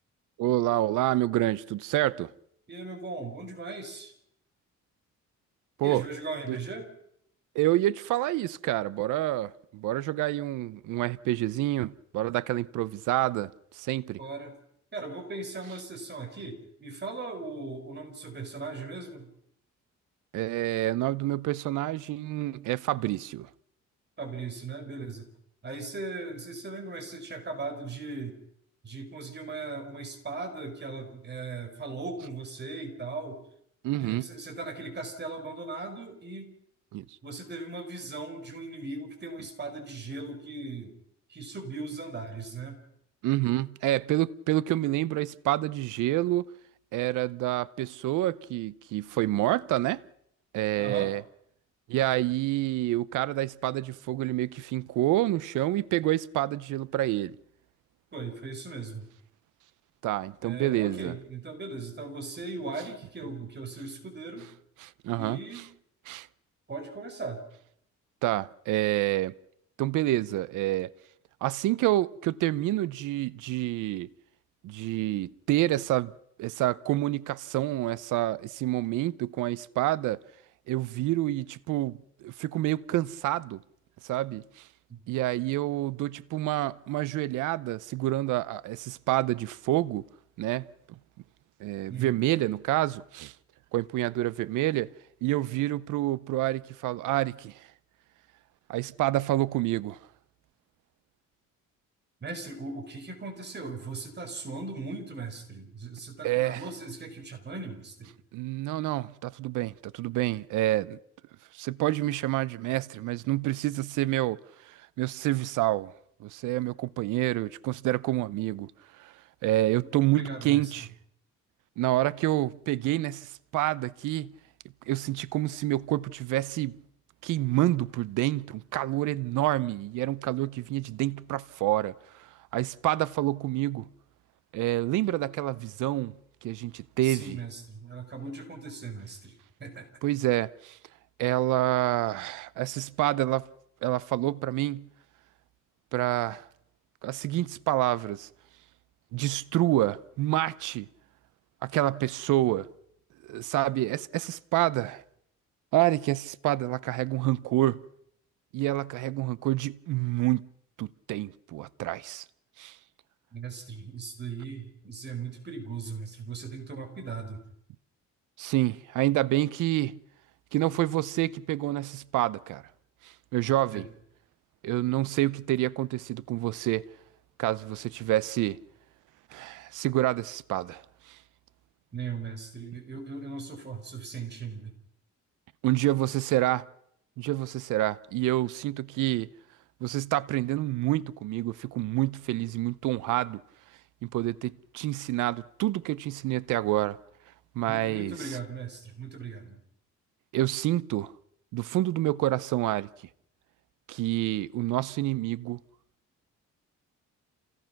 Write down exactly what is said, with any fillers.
Olá, olá, meu grande, tudo certo? E aí, meu bom, bom demais. E aí, a gente vai Pô, jogar um R P G? eu ia te falar isso, cara. Bora, bora jogar aí um, um RPGzinho, bora dar aquela improvisada, sempre. Bora. Cara, eu vou pensar uma sessão aqui. Me fala o, o nome do seu personagem mesmo? É, o nome do meu personagem é Fabrício. Fabrício, né? Beleza. Aí você, não sei se você lembra, mas você tinha acabado de, de conseguir uma, uma espada que ela é, falou com você e tal. É, Uhum, você você tá naquele castelo abandonado e isso. você teve uma visão de um inimigo que tem uma espada de gelo que, que subiu os andares, né? Uhum. É, pelo, pelo que eu me lembro, a espada de gelo era da pessoa que, que foi morta, né? É, Aham. e aí o cara da espada de fogo, ele meio que fincou no chão e pegou a espada de gelo pra ele. Foi, foi isso mesmo. Tá, então É, beleza. ok, então beleza. Então você e o Arik, que é o, que é o seu escudeiro, Aham. e pode começar. Tá, é... Então, beleza. É... Assim que eu, que eu termino de, de, de ter essa, essa comunicação, essa, esse momento com a espada, eu viro e, tipo, eu fico meio cansado, sabe? E aí eu dou, tipo, uma, uma joelhada segurando a- a- essa espada de fogo, né? É, Uhum. vermelha, no caso, com a empunhadura vermelha, e eu viro pro, pro Arik e falo: Arik. A espada falou comigo. Mestre, o, o que que aconteceu? Você está suando muito, mestre. Você está com calor? Você você quer que eu te abane, mestre? Não, não, tá tudo bem, tá tudo bem. É, você pode me chamar de mestre, mas não precisa ser meu, meu serviçal. Você é meu companheiro, eu te considero como um amigo. É, eu tô muito Obrigado, mestre. quente. Na hora que eu peguei nessa espada aqui, eu eu senti como se meu corpo tivesse queimando por dentro, um calor enorme, e era um calor que vinha de dentro pra fora. A espada falou comigo. É, lembra daquela visão que a gente Sim, teve? mestre. Ela acabou de acontecer, mestre. Pois é, ela, essa espada, ela, ela falou pra mim para as seguintes palavras: destrua, mate aquela pessoa, sabe? Essa, essa espada, pare que essa espada ela carrega um rancor e ela carrega um rancor de muito tempo atrás. Mestre, isso daí, isso é muito perigoso, mestre. Você tem que tomar cuidado. Sim, ainda bem que que não foi você que pegou nessa espada, cara. Meu jovem, É, eu não sei o que teria acontecido com você caso você tivesse segurado essa espada. nem o mestre. Eu, eu, eu não sou forte o suficiente ainda. Um dia você será, um dia você será. E eu sinto que você está aprendendo muito comigo. Eu fico muito feliz e muito honrado em poder ter te ensinado tudo o que eu te ensinei até agora. Muito Mas obrigado, mestre. Muito obrigado. eu sinto do fundo do meu coração, Arik, que o nosso inimigo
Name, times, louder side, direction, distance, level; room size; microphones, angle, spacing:
voice 1, 0.4-2.3 5.8-6.0 6.5-6.6 7.5-14.2 20.3-23.5 33.8-34.3 36.9-37.0 43.2-46.5 46.9-50.0 50.5-51.2 51.9-57.3 60.0-61.1 64.8-65.4 66.1-66.3 68.2-69.3 69.8-70.9 71.4-74.1 74.6-76.1 76.4-80.2 80.7-83.6 84.0-84.6 85.1-90.0 90.4-90.7 91.6-93.3 93.7-94.9 95.2-97.6 98.7-100.0 106.2-106.6 108.3-111.0 111.5-114.4 114.6-115.9 116.2-118.7 119.0-119.1 119.4-120.9 121.8-124.3 124.9-126.8 127.2-133.9 134.5-137.4 140.0-140.8 141.2-143.5 143.8-144.9 145.9-146.5 147.0-148.3 149.1-150.9 151.6-152.7 153.2-155.0 155.7-157.8 158.5-160.5 160.8-162.2 162.6-162.8 168.4-170.0 170.5-172.6 173.0-173.9 174.6-176.8 177.4-178.6 179.3-180.8 181.1-181.2 185.6-186.7 187.2-189.3 189.8-193.4 194.0-197.0 197.6-198.1 200.3-201.1 201.5-202.9 203.9-205.6, right 16 dB, 85° right, 0.8 m, -28 dB
voice 2, 2.7-4.1 5.8-6.9 14.2-14.6 14.9-19.3 24.2-25.3 25.6-28.4 28.8-33.5 34.0-36.5 37.2-41.0 41.3-42.8 50.8-51.1 58.1-59.1 60.4-64.5 65.2-65.7 66.7-67.4 84.9-85.0 91.9-92.2 102.2-108.1 119.8-120.7 137.0-139.9 163.3-167.4 173.7-173.9 181.9-184.7 197.7-199.6, right 4 dB, 35° right, 5.5 m, -38 dB
28.0 x 17.0 x 6.0 m
cardioid pair, 90°, 30 cm